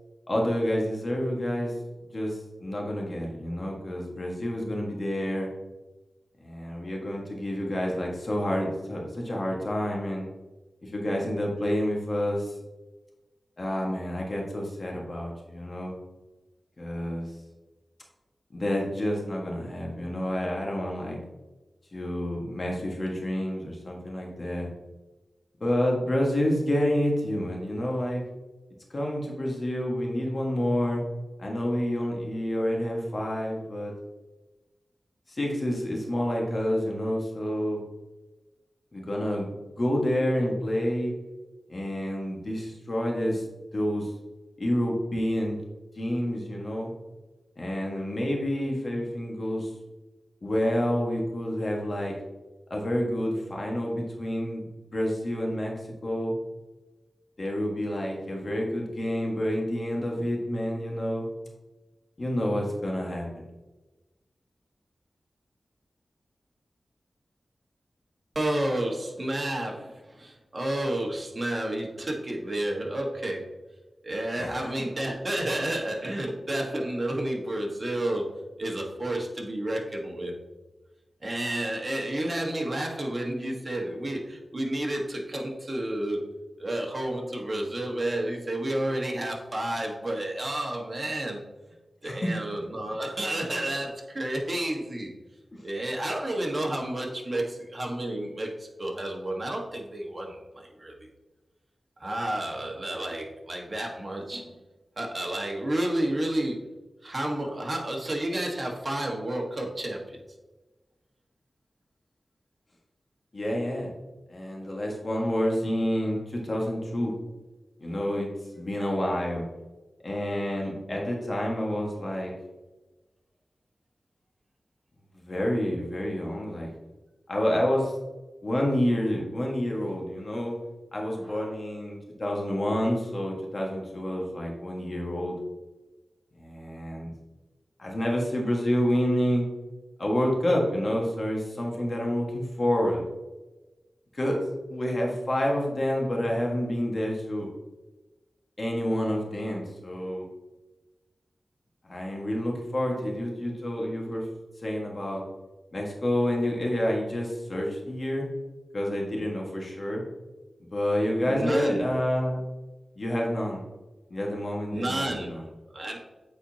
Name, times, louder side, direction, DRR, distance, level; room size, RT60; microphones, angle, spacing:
voice 1, 0.3-1.7 2.1-5.5 6.4-10.3 10.8-12.5 13.6-15.9 16.8-17.3 18.5-21.2 21.9-24.7 25.6-28.2 28.9-31.0 31.4-33.9 35.3-37.8 38.9-39.5 39.8-41.1 41.7-43.4 43.7-44.1 44.6-45.6 45.9-46.9 47.6-49.7 50.4-52.1 52.7-54.6 54.9-55.7 56.0-56.3 57.4-61.3 62.2-63.4 74.3-74.7 92.0-92.4 95.5-95.6 113.3-113.9 114.3-117.1 117.8-119.4 120.0-122.3 125.1-126.7 127.3-127.9 128.4-130.6 130.9-135.4 136.3-137.1 137.8-139.5 140.0-143.0 144.1-144.4 144.7-147.5 148.6-150.3 151.8-154.3 154.6-155.2 155.7-158.3 158.7-160.0 160.7-162.4 163.0-163.6 164.1-165.4, equal, 50° left, -1 dB, 1.5 m, -28 dB
voice 2, 68.3-73.5 74.0-80.3 81.2-86.2 86.6-91.4 92.0-95.1 95.6-100.9 102.0-104.6 105.0-106.7 107.0-110.2 131.2-131.5 161.2-161.8 164.7-166.0, right 1 dB, 45° right, 0 dB, 1.4 m, -31 dB
8.6 x 4.2 x 2.8 m, 1.1 s
cardioid pair, 50°, 0 cm